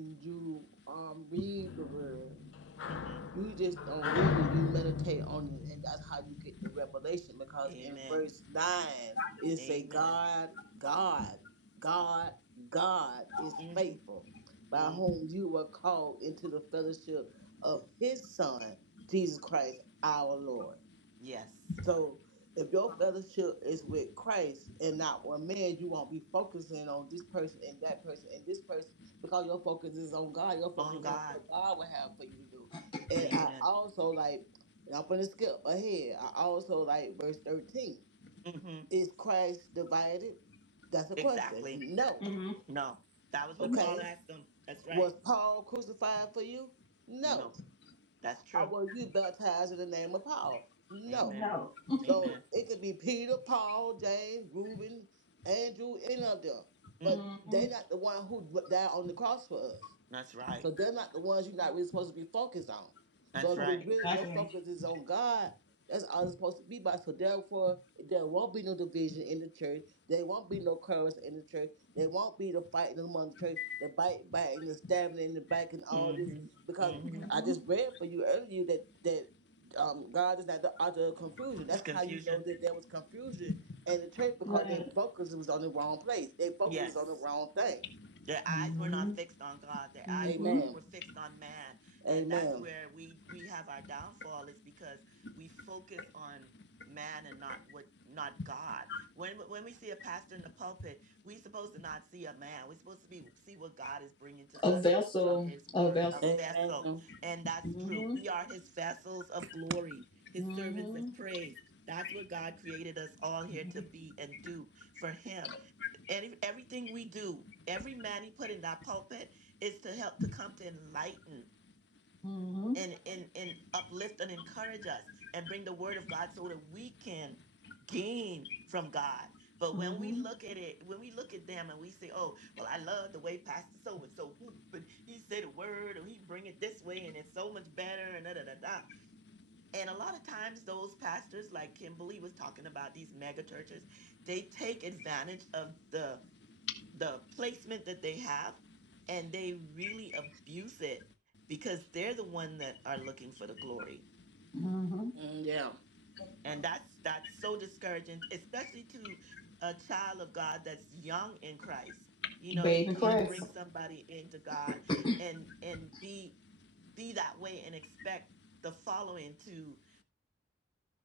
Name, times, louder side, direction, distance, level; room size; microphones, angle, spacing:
voice 1, 0.0-2.5 3.3-9.2 9.4-11.4 11.8-14.2 14.7-17.3 17.6-18.8 19.1-20.8 21.9-22.1 22.6-28.9 29.2-31.2 31.5-32.7 33.1-34.4 34.9-38.0 38.9-40.4 40.9-42.2 43.6-44.0 44.9-46.7 47.1-47.5 48.5-50.6 50.9-51.4 52.1-55.0 55.4-56.6 57.0-57.2 57.5-59.8 60.6-62.9 63.4-65.5 65.9-76.3 76.7-77.0 77.3-79.3 79.7-83.5 83.9-87.8 90.2-90.7 92.0-92.7 106.2-107.0 155.2-155.8, right 4 dB, 85° right, 0.9 m, -34 dB
voice 2, 1.1-1.7 2.5-3.3 6.1-6.8 9.2-9.5 11.2-11.3 13.3-13.8 14.3-14.7 19.0-19.1 20.9-21.3 21.7-21.9 27.3-27.4 29.0-29.1 32.6-32.9 34.8-34.9 38.2-38.4 40.8-40.9 47.9-48.0 50.5-50.6 54.7-54.8 55.4-55.5 60.5-60.9 63.3-63.4 64.0-64.1 66.2-66.3 70.5-70.6 73.4-73.9 75.5-75.6 81.4-81.7 83.2-83.8 88.2-88.3 89.7-89.8 91.1-91.2 91.8-92.1 93.1-93.5 93.8-93.9 94.9-95.7 96.0-96.1 96.4-97.0 97.5-97.6 98.9-99.0 100.3-100.4 103.2-103.3 107.1-107.2 107.6-108.0 111.3-111.5 112.0-112.2 114.3-114.5 115.0-115.1 115.4-116.1 117.5-117.6 118.4-118.5 120.2-120.3 121.6-121.7 123.4-123.8 124.8-124.9 125.2-125.5 125.9-126.0 127.0-127.1 127.6-127.8 134.5-135.2 139.3-139.7 142.2-142.4 143.0-143.1 144.0-144.3 146.6-147.0 149.8-150.2 153.0-153.1 153.6-153.9 154.3-154.6 156.1-156.6 158.6-158.7 159.0-159.6 161.7-161.9 162.2-162.6 165.7-165.9 166.2-167.0 168.0-168.1, left 4 dB, 65° left, 1.3 m, -45 dB
sound 1, 1.6-7.0, left 5 dB, 80° left, 0.4 m, -36 dB
voice 3, 2.9-3.3 7.6-8.2 9.6-10.2 13.6-13.9 14.7-15.1 21.2-21.5 30.8-31.4 33.2-33.6 38.4-38.9 41.2-41.8 42.7-43.0 43.3-45.1 47.2-47.5 48.2-48.7 51.1-51.5 52.0-52.4 57.0-57.1 60.1-60.7 63.3-63.8 75.9-76.5 76.8-77.3 81.7-82.4 86.7-86.9 88.3-90.6 91.1-95.0 95.4-96.5 96.9-98.8 99.2-104.8 105.2-106.8 107.2-110.0 110.3-111.5 111.9-115.5 116.1-121.5 122.7-125.0 125.3-127.4 127.9-138.8 139.7-146.2 147.0-148.6 149.1-151.0 151.5-154.0 156.4-159.3 159.6-162.0 162.4-164.8 165.2-166.3 167.0-168.2 168.6-169.8, right 4 dB, 40° right, 0.6 m, -42 dB
voice 4, 32.7-33.2 42.2-42.5 43.6-43.8 51.2-52.1 57.1-57.7 63.6-63.7 64.0-64.4 77.0-77.5 84.4-84.8 88.5-89.1 90.0-90.6 104.6-106.3 107.6-108.2 110.4-111.1 113.5-113.8 122.2-122.8 129.7-130.2 154.5-155.1 162.5-163.5 164.9-165.2 165.9-166.0, left 1 dB, 25° left, 3.5 m, -34 dB
17.0 x 7.0 x 2.2 m
head